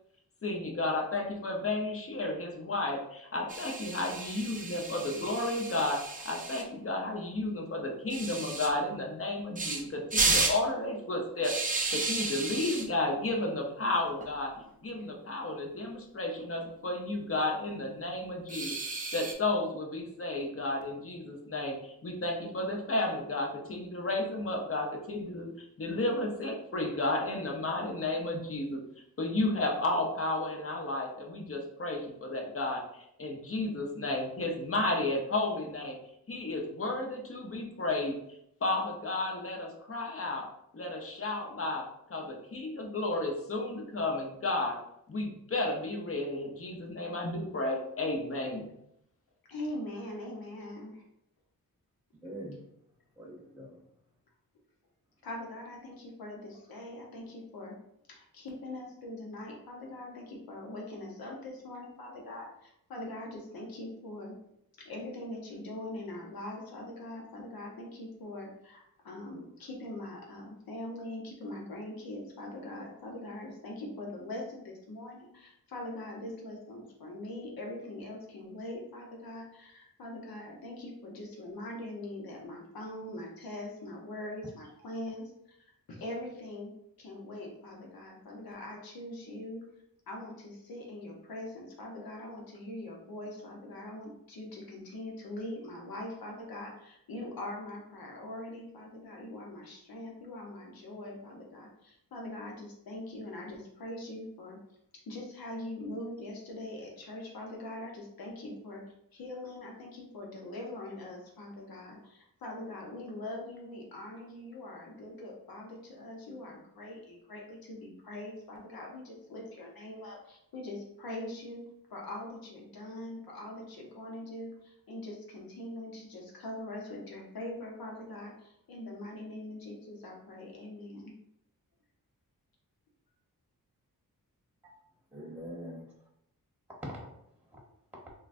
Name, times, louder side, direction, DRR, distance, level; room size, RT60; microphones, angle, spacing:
voice 1, 0.4-14.5 14.8-18.7 19.1-25.5 25.8-28.8 29.2-36.0 36.3-38.1 38.6-40.5 40.7-41.8 42.1-44.8 45.1-48.7, left 2 dB, 40° left, 1 dB, 0.7 m, -32 dB
sound 1, 3.5-6.6 8.1-8.7 9.6-9.8 10.1-10.6 11.4-12.8 14.1-14.3 14.6-14.7 15.0-15.1 16.4-16.9 18.5-19.3, right 3 dB, 25° right, 0.6 m, -32 dB
voice 2, 49.5-50.9 55.2-57.8 58.1-64.4 64.8-85.2 85.9-86.7 87.0-89.6 90.1-104.6 105.1-108.8 109.1-121.6 121.9-131.1, left 1 dB, 75° left, -1 dB, 0.8 m, -42 dB
voice 3, 52.2-52.6 53.2-53.8 135.1-135.8 136.8-136.9 137.5-137.6, equal, 5° right, -2 dB, 1.0 m, -43 dB
3.7 x 2.1 x 2.5 m, 0.75 s
cardioid pair, 60°, 36 cm